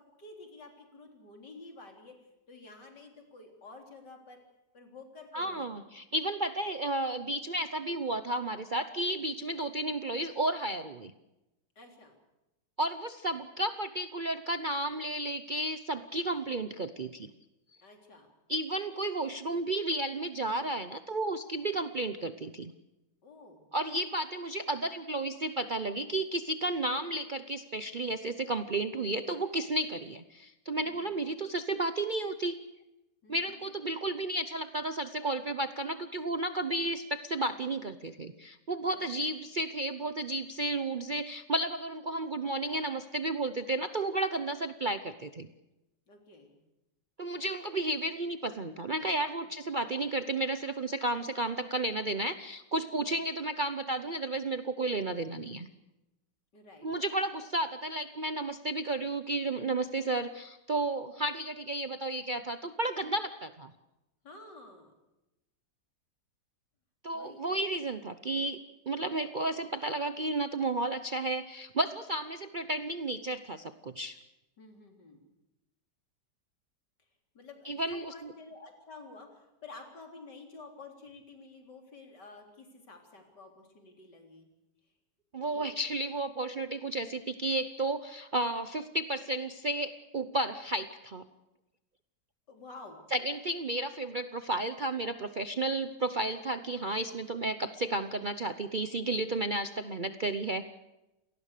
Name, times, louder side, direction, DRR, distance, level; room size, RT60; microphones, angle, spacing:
voice 1, 0.2-2.1 2.5-4.4 4.7-5.7 11.8-12.2 17.8-18.3 23.2-23.7 30.8-31.2 33.2-33.6 38.9-39.1 46.1-46.6 49.4-49.5 56.5-56.9 64.2-64.9 67.1-67.6 74.6-75.2 77.3-84.5 85.5-85.7 92.5-93.0, left 3 dB, 75° left, 3 dB, 4.3 m, -51 dB
voice 2, 5.3-11.1 12.8-17.3 18.5-22.7 23.7-32.6 33.3-45.5 47.2-55.7 56.8-63.7 67.0-68.6 68.9-74.2 77.6-78.3 85.3-91.3 93.1-100.6, right 2 dB, 40° right, 10 dB, 0.7 m, -32 dB
28.0 x 18.5 x 6.7 m, 0.94 s
omnidirectional pair, 1.9 m